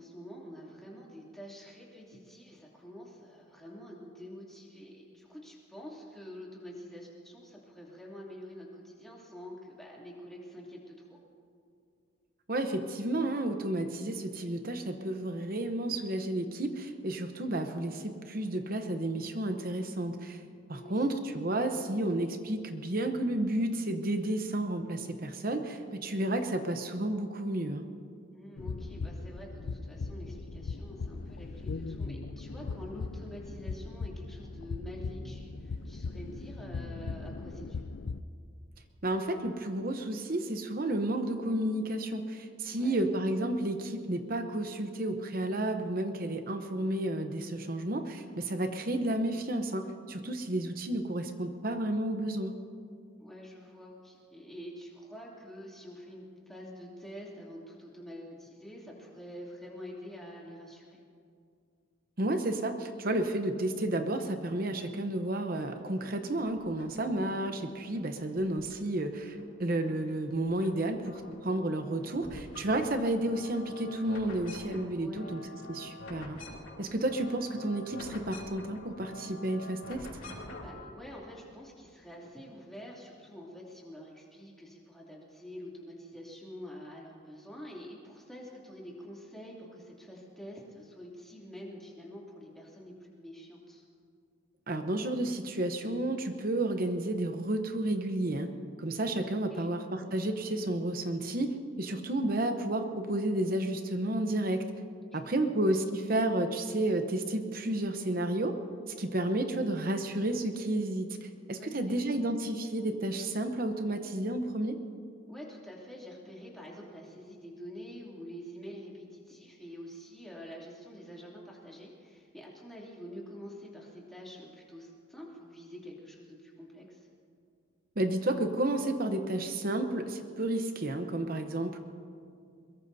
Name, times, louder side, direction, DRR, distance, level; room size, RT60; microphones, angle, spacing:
voice 1, 0.0-11.2 20.7-21.1 28.3-37.8 42.7-43.0 53.2-61.0 74.9-75.4 75.7-75.9 80.6-93.8 99.5-99.7 105.1-105.5 111.4-112.2 115.3-127.1, equal, ahead, -4 dB, 2.8 m, -47 dB
voice 2, 12.5-20.4 20.7-27.9 39.0-49.8 50.1-52.5 62.2-75.4 75.7-76.4 76.8-80.1 94.7-98.5 98.8-104.6 105.1-108.5 109.0-114.8 128.0-131.8, right 1 dB, 45° right, 6 dB, 0.9 m, -31 dB
sound 1, 28.6-38.2, left 4 dB, 70° left, 0.5 m, -39 dB
sound 2, 65.5-67.0 67.5-69.1 69.4-70.7 71.0-80.9, left 1 dB, 90° left, 2.6 m, -48 dB
22.5 x 22.0 x 2.7 m, 2.4 s
head